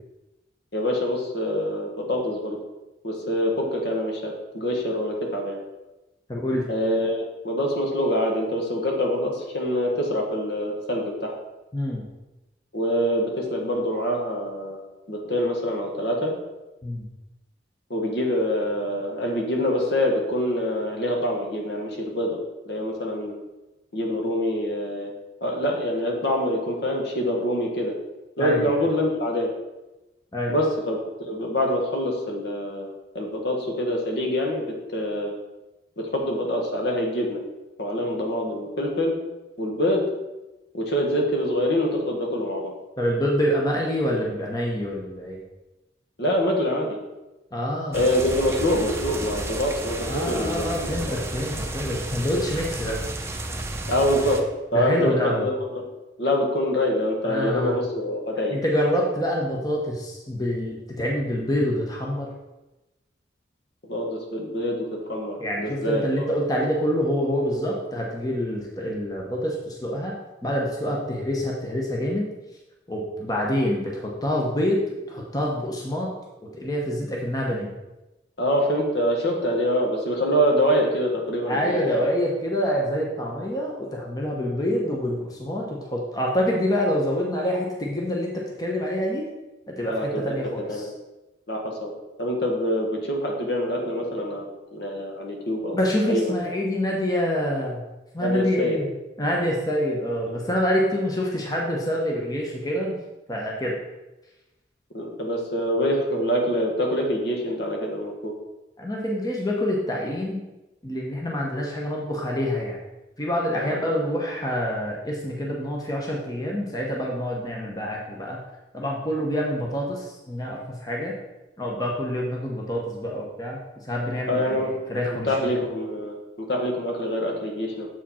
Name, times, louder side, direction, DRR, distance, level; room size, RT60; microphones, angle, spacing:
voice 1, 0.7-2.6 3.0-5.6 6.7-11.3 12.7-14.8 15.1-16.3 17.9-22.4 22.6-23.3 23.9-25.1 25.4-27.9 28.4-29.5 30.5-32.9 33.1-34.6 34.9-35.3 36.0-37.4 37.8-39.1 39.6-40.0 40.7-42.7 46.2-47.0 47.9-51.2 53.9-54.4 54.7-55.8 56.2-58.6 63.9-66.3 78.4-82.1 89.9-90.3 90.7-90.9 91.5-91.9 92.2-94.4 94.7-95.8 96.1-96.3 98.2-98.8 100.3-100.4 104.9-108.3 113.5-114.0 124.3-124.8 125.1-126.1 126.5-127.9, equal, 65° left, 1 dB, 1.4 m, -25 dB
voice 2, 6.3-6.6 11.7-12.0 16.8-17.0 28.4-28.6 30.3-30.5 43.0-45.4 47.5-48.0 50.1-53.0 54.7-55.4 57.2-57.7 58.5-62.3 65.4-70.1 70.4-72.2 72.9-74.8 75.1-76.1 76.4-77.7 81.4-88.3 88.6-89.2 89.8-90.9 95.7-97.8 98.1-98.9 99.2-103.0 103.3-103.8 108.8-110.4 110.8-112.8 113.2-118.4 118.7-121.1 121.6-124.6 124.9-125.5, equal, 20° left, -2 dB, 0.8 m, -26 dB
sound 1, 47.9-54.4, right 2 dB, 15° right, 0.6 m, -32 dB
7.3 x 4.9 x 4.3 m, 1.0 s
head